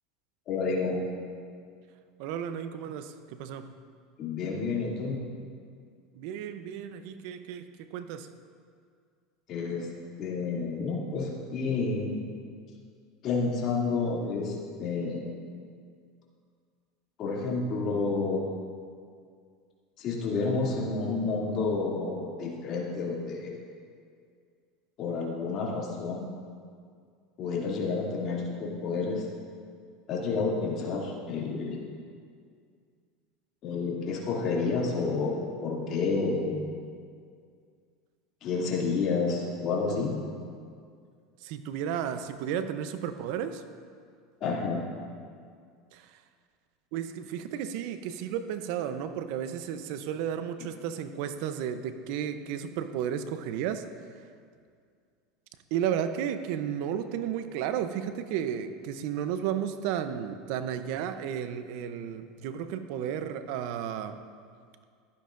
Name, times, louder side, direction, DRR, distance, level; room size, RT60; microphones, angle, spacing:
voice 1, 0.5-1.0 4.2-5.2 9.5-9.9 10.2-12.1 13.2-15.2 17.2-18.4 20.0-23.5 25.0-26.3 27.4-29.3 30.1-31.8 33.6-36.6 38.4-40.1 44.4-44.8, left 4 dB, 50° left, -3 dB, 2.5 m, -30 dB
voice 2, 2.2-3.7 6.1-8.3 41.4-43.6 45.9-46.2 46.9-53.9 54.1-54.3 55.7-64.2, right 9 dB, 65° right, 10 dB, 0.7 m, -33 dB
14.5 x 11.5 x 2.5 m, 2.2 s
supercardioid pair, 115°, 0 cm